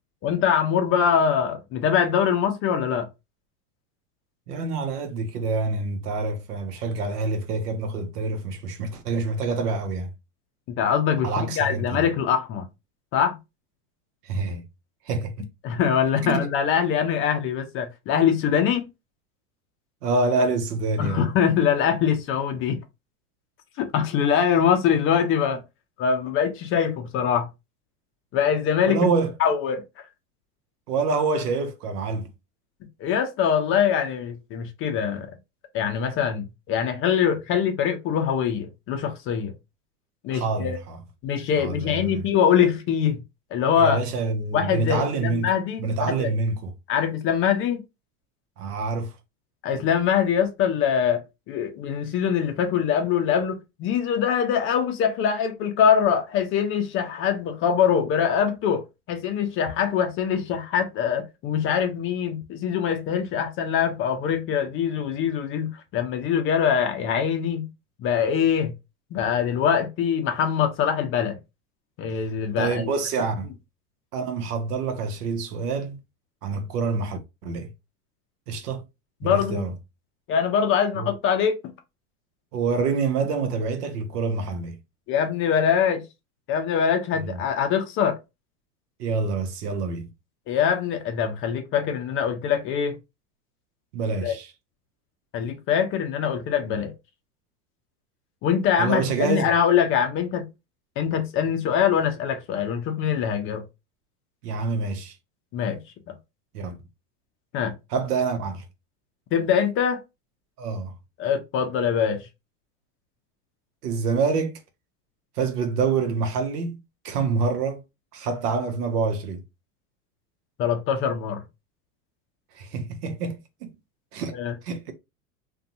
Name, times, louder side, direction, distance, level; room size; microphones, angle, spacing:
voice 1, 0.2-3.1 10.7-12.7 13.1-13.4 15.6-18.9 21.0-22.8 23.8-25.6 26.0-27.5 28.3-29.1 29.4-29.8 33.0-35.3 35.7-39.5 40.2-40.8 41.2-43.2 43.5-44.0 44.5-46.3 46.9-47.8 49.6-67.7 68.0-68.7 69.1-71.4 72.0-72.9 79.2-79.7 80.3-81.7 85.1-86.0 86.5-88.2 90.5-93.0 94.2-94.3 95.3-96.9 98.4-100.5 101.0-103.6 105.5-105.8 106.1-106.2 107.5-107.8 109.3-110.0 111.2-112.3 120.6-121.4 124.3-124.5, left 8 dB, 30° left, 0.4 m, -23 dB
voice 2, 4.5-10.1 11.2-12.0 14.2-14.6 15.1-15.4 16.2-16.5 20.0-21.3 28.9-29.3 30.9-32.3 40.3-41.0 41.6-42.2 43.8-45.5 45.8-46.7 48.6-49.1 72.6-73.5 74.1-76.0 76.4-77.7 78.5-78.9 79.2-79.7 81.0-81.1 82.5-84.8 87.2-87.4 89.0-90.1 93.9-94.5 98.8-99.5 104.4-105.1 106.5-106.8 107.9-108.6 110.6-110.9 113.8-114.6 115.4-117.8 118.1-119.4 122.6-123.7 124.1-124.4 124.6-124.9, right 4 dB, 85° right, 0.8 m, -26 dB
2.6 x 2.2 x 2.6 m
hypercardioid pair, 115°, 45 cm